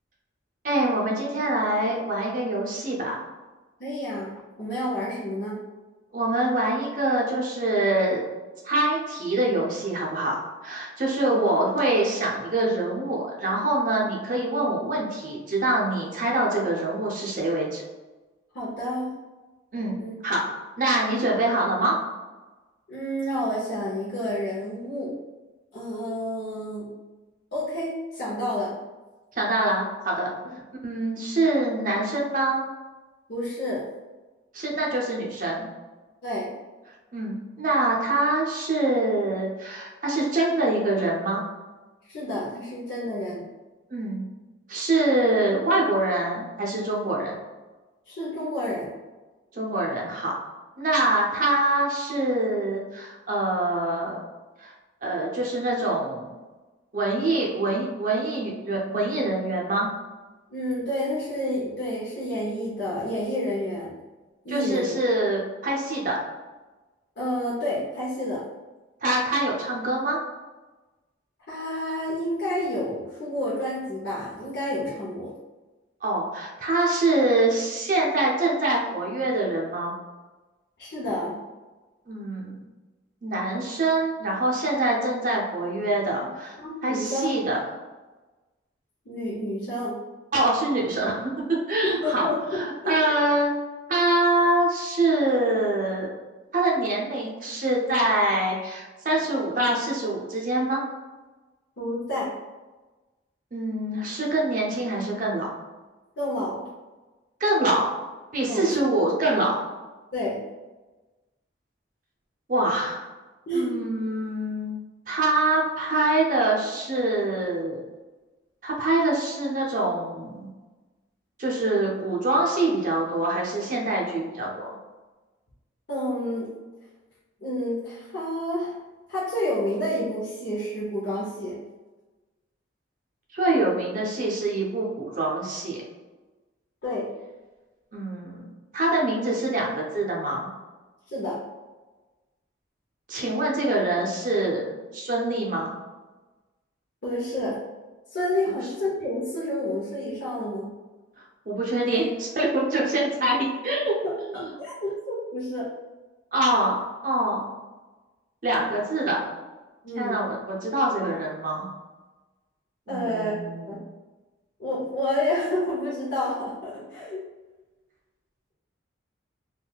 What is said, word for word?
哎，我们今天来玩一个游戏吧。可以呀，我们要玩什么呢？我们玩一个就是猜题的游戏，好不好？就是我会想一个人物，然后呢，你可以问我问题，直到你猜到这个人物是谁为止。好的，嗯，好，那你准备好了吗？嗯，让我想一个人物。嗯，OK，想到了，想到了，好的。嗯，是男生吗？不是，是，那就是女生。对，嗯，那他是他是真的一个人吗？是的，他是真的人，嗯，是外国人还是中国人？是中国人，中国人，好。那他是呃呃，就是那种文艺文文艺人文艺人员吗？嗯，对，他是对是演艺的演艺人员，就是艺人，是拍戏的。呃，对，拍戏的，他他有唱歌吗？他应该有出过专辑吧，应该有唱过，哦，他是现在正在活跃的人吗？是的，嗯，男生，然后现在正在活跃的，拍女生，戏的。女女生，哦哦，是女生。好，嗯，她是她的年龄是在三十五到四十五之间吗？不在，嗯，是更年轻还是更老？更老。更老，比四嗯，十五更老。对，哇，嗯，他拍的是他拍的是那种就是古装戏比较多，还是现代剧比较多？嗯嗯，他他最有名的一部戏是古装戏，最有名的戏是一部古装戏。对，嗯，他的名字是两个字的吗？是的，请问这个人是孙俪吗？不是，孙俪好，不是，孙俪有四十五岁以上了吗？我不确定，所以我就先猜。不是，哦哦，两个字的。天呐，嗯，我我知道这个人吗？呃，嗯，我我也不知道，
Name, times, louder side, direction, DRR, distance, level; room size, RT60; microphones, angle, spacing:
voice 1, 0.6-3.1 6.1-8.2 8.6-10.4 10.6-17.8 19.7-20.0 20.2-20.4 20.8-22.0 29.4-30.3 30.8-32.6 34.5-35.7 37.1-41.4 43.9-44.2 44.7-47.4 49.5-50.3 50.8-54.2 54.6-54.7 55.0-56.3 56.9-59.9 64.5-66.2 69.0-70.2 76.0-79.9 82.1-82.6 83.2-86.6 86.8-87.6 90.3-92.3 92.5-93.6 93.9-96.1 96.5-100.8 103.5-105.5 107.4-107.9 108.3-109.6 112.5-113.1 113.5-114.8 115.1-117.8 118.6-120.5 121.4-124.7 133.3-135.8 137.9-138.4 138.7-140.5 143.1-144.7 144.9-145.7 148.5-148.6 151.5-153.9 154.3-154.5 156.3-157.4 158.4-159.3 160.0-161.7 162.9-163.8, right 2 dB, 45° right, -2 dB, 0.6 m, -25 dB
voice 2, 3.8-4.3 4.6-5.6 11.3-11.4 18.5-19.1 20.0-20.1 22.9-25.1 25.7-26.9 27.5-28.7 33.3-33.8 36.2-36.5 42.0-43.4 48.1-48.9 60.5-63.9 64.4-64.9 67.2-68.4 71.5-75.3 80.8-81.4 86.6-87.3 89.1-90.0 91.8-92.4 92.8-93.1 101.8-102.3 106.2-106.7 108.4-108.8 110.1-110.4 113.5-113.8 125.9-126.5 127.4-128.8 129.1-131.6 136.8-137.1 141.1-141.4 147.0-147.6 148.1-150.7 154.0-155.7 159.8-160.2 162.9-163.4 163.7-163.8 164.6-167.2, left 1 dB, 60° left, -7 dB, 0.6 m, -29 dB
3.6 x 2.2 x 2.2 m, 1.2 s
head